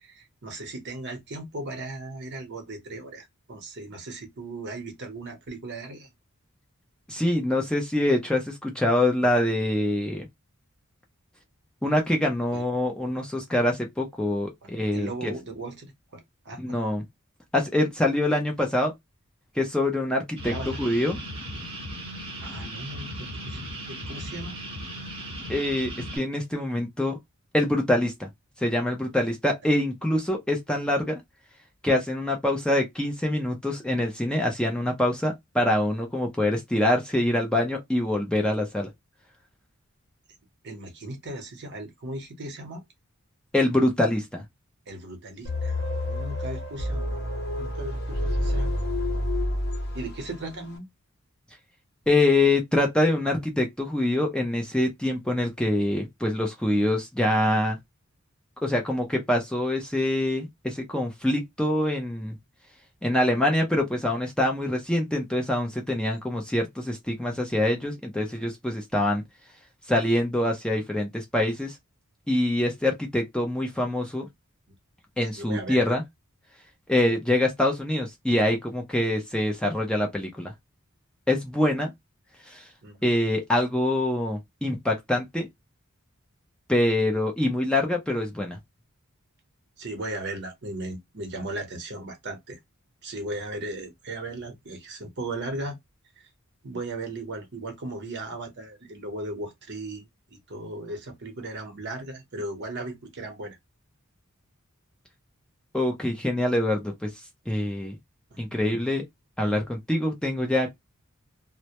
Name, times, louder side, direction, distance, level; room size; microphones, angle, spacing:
voice 1, 0.0-6.1 12.5-12.6 14.6-16.8 20.4-20.8 22.4-24.5 24.9-25.1 40.6-42.8 44.9-47.2 47.6-48.7 49.9-50.9 75.4-76.0 82.8-83.0 89.8-92.6 93.0-95.8 96.2-96.3 96.6-103.6 108.3-108.4, right 2 dB, 55° right, 0.8 m, -37 dB
voice 2, 7.1-10.3 11.8-15.3 16.6-17.0 17.5-18.9 19.6-21.2 25.5-27.2 27.5-28.3 28.6-31.2 31.8-38.9 43.5-44.4 52.1-57.8 58.6-62.4 63.0-69.2 69.9-71.8 72.3-74.3 75.2-76.0 76.9-80.5 81.3-81.9 82.5-82.7 83.0-85.5 86.7-88.6 105.7-107.1 107.5-108.0 108.4-109.0 109.4-110.7, left 1 dB, 5° left, 0.5 m, -25 dB
sound 1, 20.4-26.2, equal, 25° right, 0.9 m, -37 dB
sound 2, 45.4-50.4, left 1 dB, 50° left, 0.6 m, -28 dB
2.1 x 2.1 x 2.8 m
head